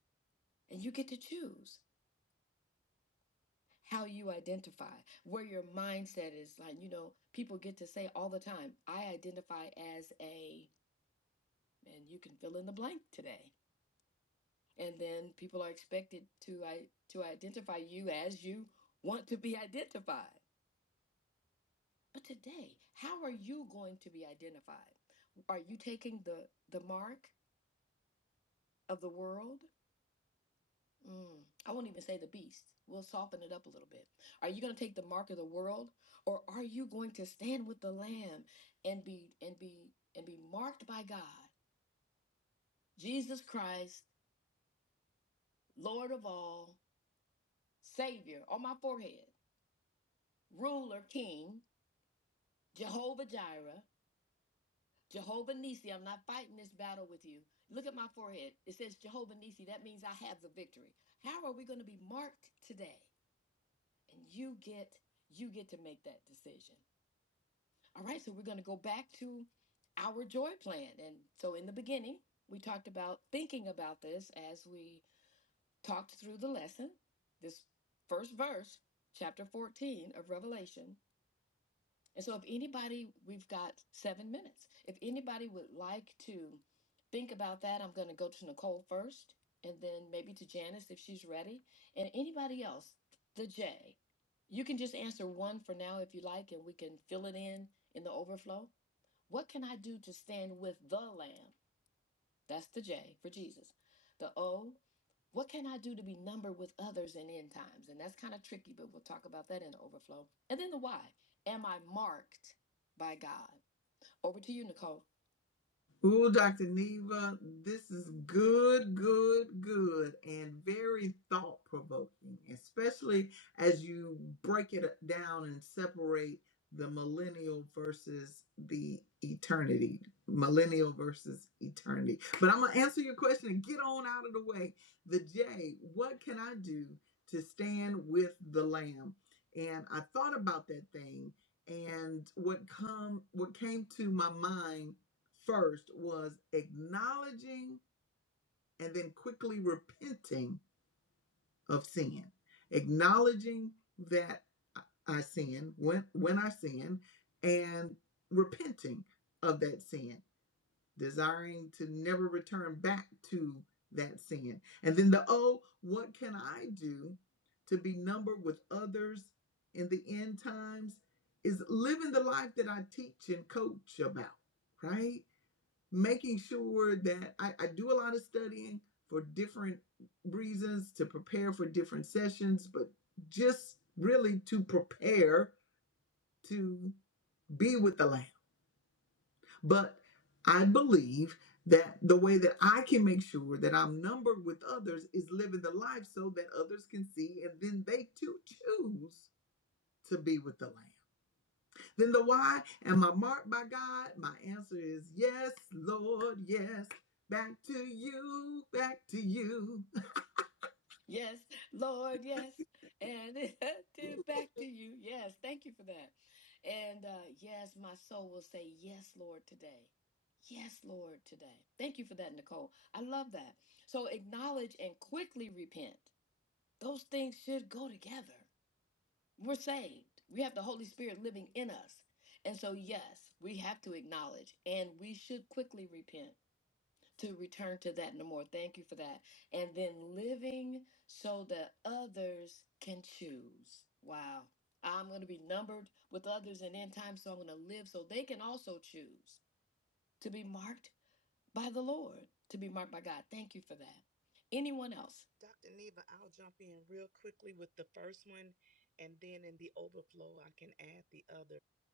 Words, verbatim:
And you get to choose how you identify, where your mindset is. Like, you know, people get to say all the time, I identify as a, and you can fill in the blank today. And then people are expected to, I, to identify you as you want to be identified. But today, how are you going to be identified? Are you taking the, the mark of the world? Mm, I won't even say the beast. We'll soften it up a little bit. Are you going to take the mark of the world, or are you going to stand with the Lamb and be and be and be marked by God? Jesus Christ, Lord of all, Savior on my forehead, ruler, king, Jehovah Jireh, Jehovah Nissi. I'm not fighting this battle with you. Look at my forehead. It says Jehovah Nissi. That means I have the victory. How are we going to be marked today? And you get you get to make that decision. All right, so we're going to go back to our joy plan. And so in the beginning, we talked about thinking about this as we talked through the lesson. This first verse, chapter fourteen of Revelation. And so if anybody, we've got seven minutes. If anybody would like to think about that, I'm going to go to Nicole first, and then maybe to Janice if she's ready. And anybody else, the J, you can just answer one for now if you like, and we can fill it in in the overflow. What can I do to stand with the Lamb? That's the J for Jesus. The O, what can I do to be numbered with others in end times? And that's kind of tricky, but we'll talk about that in the overflow. And then the why. Am I marked by God? Over to you, Nicole. Ooh, Doctor Neva, this is good, good, good, and very thought-provoking, especially as you break it down and separate the millennial versus the eternity, millennial versus eternity. But I'm going to answer your question and get on out of the way. The J, what can I do to stand with the Lamb? And I thought about that thing, and what come what came to my mind first was acknowledging and then quickly repenting of sin. Acknowledging that I sin, when, when I sin, and repenting of that sin. Desiring to never return back to that sin. And then the O, what can I do to be numbered with others in the end times? Is living the life that I teach and coach about, right? Making sure that I, I do a lot of studying for different reasons to prepare for different sessions, but just really to prepare to be with the Lamb. But I believe that the way that I can make sure that I'm numbered with others is living the life so that others can see, and then they too choose to be with the Lamb. Then the why, am I marked by God? My answer is yes, Lord, yes. Back to you, back to you. Yes, Lord, yes. And it, back to you. Yes, thank you for that. And uh, yes, my soul will say, yes, Lord, today. Yes, Lord, today. Thank you for that, Nicole. I love that. So acknowledge and quickly repent. Those things should go together. We're saved. We have the Holy Spirit living in us. And so, yes, we have to acknowledge, and we should quickly repent to return to that no more. Thank you for that. And then living so that others can choose. Wow. I'm going to be numbered with others in end time, so I'm going to live so they can also choose to be marked by the Lord, to be marked by God. Thank you for that. Anyone else? Doctor Neva, I'll jump in real quickly with the first one, and then in the overflow, I can add the other.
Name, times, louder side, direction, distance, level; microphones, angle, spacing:
voice 1, 0.7-1.8 3.8-10.7 11.9-13.5 14.8-20.3 22.1-27.2 28.9-29.6 31.0-32.6 32.9-41.5 43.0-44.0 45.8-46.8 47.8-49.3 50.5-51.6 52.7-53.8 55.1-60.9 61.2-62.4 62.6-63.0 64.1-64.9 65.3-66.8 67.9-69.5 70.0-72.2 72.5-75.0 75.8-76.9 77.4-77.6 78.1-78.8 79.1-81.0 82.1-86.6 87.1-89.2 89.6-92.9 93.4-93.9 94.5-98.7 99.3-101.5 102.5-104.8 105.3-111.1 111.5-112.5 113.0-113.6 114.0-115.0 211.1-212.5 212.8-219.9 220.4-226.0 226.8-228.4 229.4-230.0 230.3-236.3 237.2-244.5 244.8-249.4 250.2-250.8 251.5-254.0 254.5-255.2, left 2 dB, 40° left, 2.4 m, -45 dB
voice 2, 116.0-126.4 126.7-130.0 130.3-137.0 137.3-139.1 139.5-141.3 141.7-144.9 145.4-147.8 148.8-150.6 151.7-152.3 152.7-154.4 154.7-157.1 157.4-158.0 158.3-159.0 159.4-160.2 161.0-163.6 163.9-167.2 167.7-169.2 169.7-170.9 171.4-174.3 174.8-175.2 175.9-178.8 179.1-179.8 180.2-182.9 183.2-185.5 186.4-187.0 187.5-188.3 189.5-190.0 190.4-199.2 200.1-200.9 201.7-207.0 207.3-210.7 214.0-214.4, left 3 dB, 85° left, 1.2 m, -34 dB
voice 3, 255.4-261.6, right 2 dB, 45° right, 5.0 m, -55 dB
head